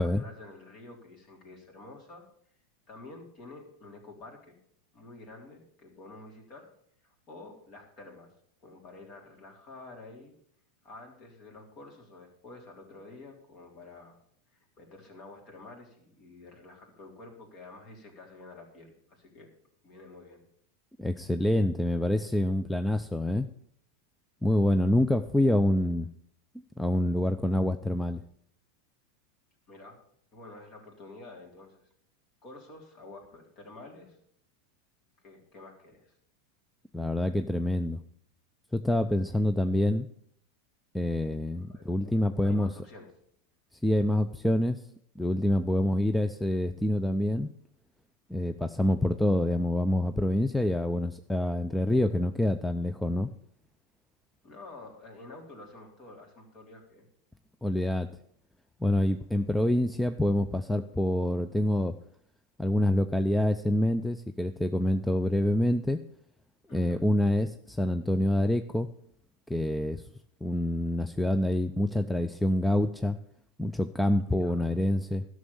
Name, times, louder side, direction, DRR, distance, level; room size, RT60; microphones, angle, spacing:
voice 1, 0.0-2.2 2.9-4.6 4.9-6.7 7.0-8.3 8.6-10.3 10.8-14.2 14.5-19.5 19.8-20.4 29.7-30.0 30.3-31.8 32.4-34.2 35.2-36.1 41.7-43.1 54.4-57.1 66.7-67.1 74.3-74.6, left 2 dB, 45° left, 2 dB, 3.5 m, -49 dB
voice 2, 21.0-23.5 24.4-26.1 26.8-28.2 36.9-38.0 38.7-40.1 40.9-42.7 43.8-44.8 45.2-47.5 48.3-53.3 57.6-58.1 58.8-61.9 62.6-66.0 66.7-68.9 69.5-70.0 70.4-73.2 73.6-75.2, left 1 dB, 5° left, 10 dB, 0.5 m, -26 dB
12.5 x 6.4 x 7.0 m, 0.66 s
hypercardioid pair, 95°, 0 cm